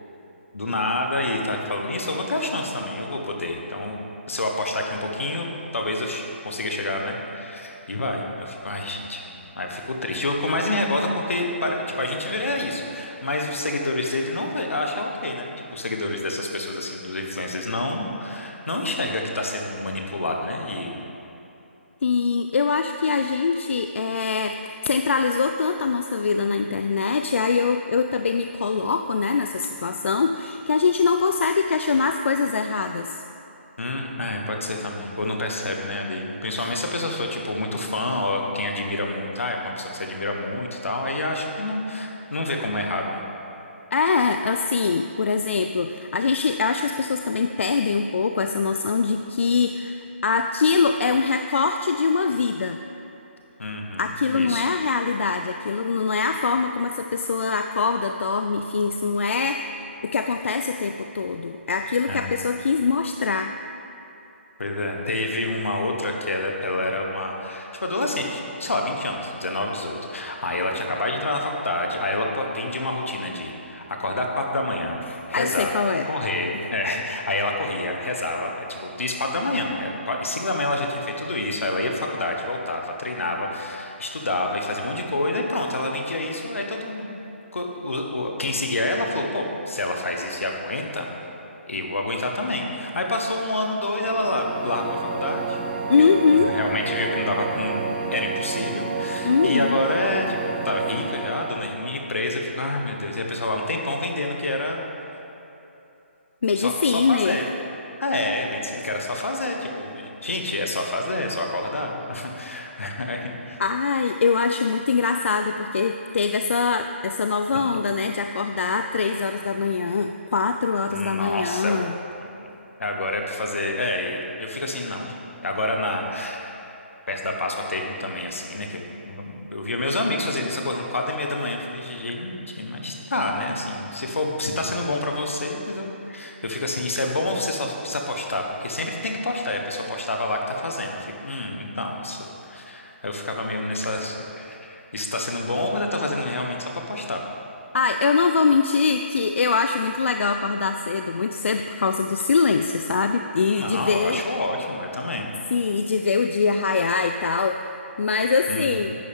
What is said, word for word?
do nada e tá falando nisso, eu vou ter a chance também, eu vou poder. Então, se eu apostar aqui um pouquinho, talvez eu consiga chegar, né? E vai. Eu fico, ai, gente. Aí eu fico triste. Eu fico mais em revolta porque, tipo, a gente vê isso. Mas os seguidores dele não acham ok, né? Tipo, os seguidores dessas pessoas, assim, dos influencers, não, não enxergam que tá sendo manipulado, né? E... Sim, eu acho que a gente é, centralizou tanto a nossa vida na internet, aí eu, eu também me coloco, né, nessa situação, que a gente não consegue questionar as coisas erradas. Hum, é, pode ser também, ou não percebe, né, ali. Principalmente se a pessoa for, tipo, muito fã, ou quem admira muito, ah, é uma pessoa que você admira muito e tal, aí acha que não, não vê como é errado, né? É, assim, por exemplo, a gente, eu acho que as pessoas também perdem um pouco essa noção de que aquilo é um recorte de uma vida. Hum, aquilo isso. Não é a realidade, aquilo não é a forma como essa pessoa acorda, dorme, enfim, isso não é o que acontece o tempo todo. É aquilo é. que a pessoa quis mostrar. Pois é, teve uma outra que ela, ela era uma, tipo, adolescente, sei lá, vinte anos, dezenove, dezoito. Aí ela tinha acabado de entrar na faculdade, aí ela vem de uma rotina de acordar quatro da manhã, rezar, correr, é. Aí ela corria, rezava, tipo, isso quatro da manhã, né? cinco da manhã ela já tinha feito tudo isso, aí ela ia pra faculdade, voltava, treinava, estudava e fazia um monte de coisa, e pronto, ela vendia isso, aí todo mundo, quem seguia ela falou, pô, se ela faz isso e aguenta, eu vou aguentar também. Aí passou um ano, dois, ela largou a faculdade, uhum. realmente viu que não dava, não, era impossível, uhum. e agora é, tipo, tava rica já, dona de minha empresa, eu fico, ah, meu Deus, e a pessoa lá um tempão vendendo que era medicina. Só, só fazer. É, medicina que era só fazer, tipo, gente, é só fazer, é só acordar. Ai, eu acho muito engraçado porque teve essa, essa nova onda, né, de acordar três horas da manhã, quatro horas da manhã. Nossa, agora é pra fazer, é, eu fico assim, não, agora na perto da Páscoa teve também assim, né, que eu, eu via meus amigos fazendo isso, acordando quatro e meia da manhã, eu falei, gente, mas tá, né, assim, se for, se tá sendo bom pra você, eu fico assim, isso é bom ou você só precisa postar? Porque sempre tem que postar, e a pessoa postava lá que tá fazendo. Eu fico, hum, então, isso... Aí eu ficava meio nessas... Isso tá sendo bom ou ela tá fazendo realmente só pra postar? Ai, eu não vou mentir que eu acho muito legal acordar cedo, muito cedo, por causa do silêncio, sabe? E de não, ver... eu acho ótimo, eu também. Sim, e de ver o dia raiar e tal. Mas assim... Hum.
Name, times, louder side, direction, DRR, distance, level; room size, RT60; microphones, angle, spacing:
voice 1, 0.5-4.0 4.3-20.9 33.8-43.2 53.6-54.7 62.1-62.3 64.6-75.0 75.3-75.7 76.0-87.1 87.5-91.1 91.7-95.6 96.3-97.8 98.1-104.8 106.5-107.5 108.0-113.6 120.9-121.8 122.8-125.1 125.4-126.5 127.1-147.2 153.6-155.3 158.5-158.9, left 2 dB, 90° left, 2 dB, 1.2 m, -28 dB
voice 2, 22.0-33.2 36.6-36.7 43.9-52.8 54.0-59.6 60.0-63.5 75.1-76.1 95.9-96.6 99.2-99.8 106.4-107.4 113.6-122.0 147.7-154.2 155.5-157.6 158.0-158.9, left 5 dB, 70° left, 7 dB, 0.3 m, -23 dB
Really cool smooth pad synth, 94.0-101.8, right 5 dB, 40° right, 0.6 m, -30 dB
10.0 x 6.9 x 3.6 m, 3.0 s
hypercardioid pair, 160°, 7 cm